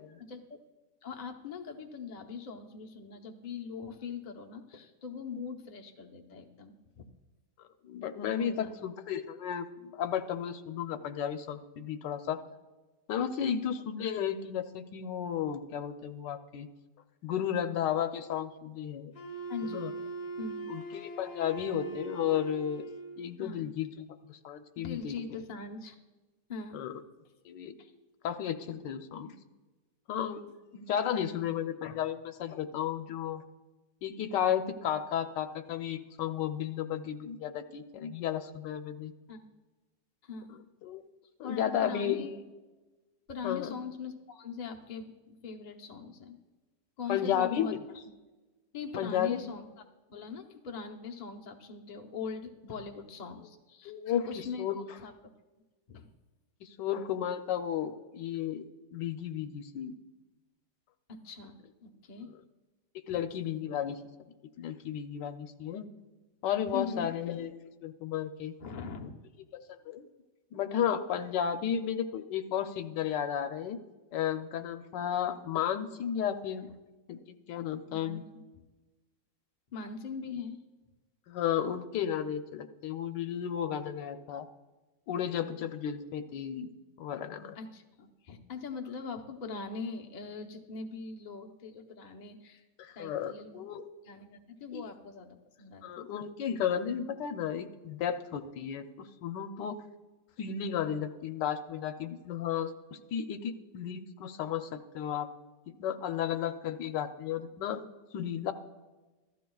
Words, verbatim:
जैसे और आप ना कभी पंजाबी सॉन्ग्स भी सुनना, जब भी लो फील करो ना, तो वो मूड फ्रेश कर देता है एकदम। बट मैं बहुत भी तक मजा आता सुनता नहीं था मैं। अब बट मैं सुनूंगा पंजाबी सॉन्ग में भी थोड़ा सा। मैं वैसे एक दो सुने हैं कि जैसे कि वो क्या बोलते हैं वो आपके गुरु रंधावा के सॉन्ग सुने हैं, है। हाँ जी। ना। हम्म। उनके भी पंजाबी होते हैं, और एक दो हाँ, दिलजीत दोसांझ के भी दिलजीत देखे हैं। दोसांझ। हाँ। हाँ, ये भी काफी अच्छे थे सॉन्ग। हाँ, ज्यादा नहीं सुने मैंने पंजाबी में, सच बताऊं। जो एक एक आए थे, काका काका का भी एक सॉन्ग, वो बिल न बगी बिल ज्यादा की करेंगी, ज्यादा सुना है मैंने। हाँ। हाँ। तो और ज्यादा अभी। पुराने पुराने हाँ, सॉन्ग्स में से कौन से आपके फेवरेट सॉन्ग्स हैं? कौन से जो पंजाबी में। बहुत पसंद? नहीं, पुराने पंजाबी सॉन्ग्स आप बोला ना कि पुराने सॉन्ग्स आप सुनते हो, ओल्ड बॉलीवुड सॉन्ग्स, वो तो उसमें किशोर कौन सा आपका favorite है? किशोर कुमार का वो, ये भीगी भीगी सी। अच्छा। ओके। एक लड़की भीगी भागी सी, सॉरी, एक लड़की भीगी भागी सी है। और भी बहुत हम्म। सारे हैं किशोर कुमार के जो कि पसंद है। बट हाँ, पंजाबी में मेरे को एक और सिंगर याद आ रहे हैं। अ, उनका नाम था मान सिंह, या फिर लेकिन क्या नाम था। मान मानसिंह भी हैं। हाँ, उनके गाने अच्छे लगते हैं। वो उन्होंने वो गाना गाया था, उड़े जब जब जुल्फे तेरी, वो वाला गाना। अच्छा। अच्छा, मतलब आपको पुराने अ, जितने भी लोग थे जो पुराने टाइप हाँ, वाले लोग वो गाने गाते थे, वो एक, आपको ज्यादा पसंद हाँ, आते हैं। उनके गाने में पता है ना, एक डेप्थ होती है, तो सुनो तो फीलिंग आने लगती है लास्ट में जाके। मतलब हाँ, उसकी एक एक लिरिक्स को समझ सकते हो आप, कितना अलग अलग करके गाते हैं और इतना सुरीला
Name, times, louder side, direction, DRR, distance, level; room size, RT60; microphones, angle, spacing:
voice 1, 0.2-0.6 1.0-7.1 8.4-8.7 13.4-13.7 19.5-19.9 20.4-20.7 23.4-23.7 24.8-26.0 26.5-26.8 27.8-27.9 39.3-39.5 40.2-40.6 41.4-42.4 43.3-46.4 47.0-48.0 48.7-49.7 50.1-53.9 54.2-55.1 55.9-56.1 61.1-62.3 63.1-63.2 66.7-67.1 68.6-69.1 77.9-78.4 79.7-80.6 87.5-92.7 93.0-93.6 94.0-96.1, left 5 dB, 40° left, 2 dB, 0.6 m, -41 dB
voice 2, 7.6-12.4 13.1-16.7 17.2-19.1 19.7-19.9 20.7-22.8 23.2-25.1 26.7-26.9 27.4-27.7 28.2-29.3 30.1-30.4 30.7-33.4 34.0-39.1 40.8-41.0 41.4-42.3 43.4-43.7 47.1-47.8 49.0-49.4 53.8-54.8 56.6-58.6 58.9-59.9 62.9-64.0 64.6-65.9 66.4-67.5 67.8-68.5 69.9-70.0 70.5-73.8 74.1-76.7 77.1-78.2 81.3-84.5 85.1-86.7 87.0-87.6 92.8-93.9 94.7-94.9 95.8-99.8 100.4-105.3 105.7-107.8 108.1-108.5, left 9 dB, 80° left, 9 dB, 1.3 m, -33 dB
Wind instrument woodwind instrument, 19.1-23.3, right 3 dB, 60° left, 2.4 m, -41 dB
14.5 x 13.0 x 2.3 m, 1.2 s
omnidirectional pair, 1.9 m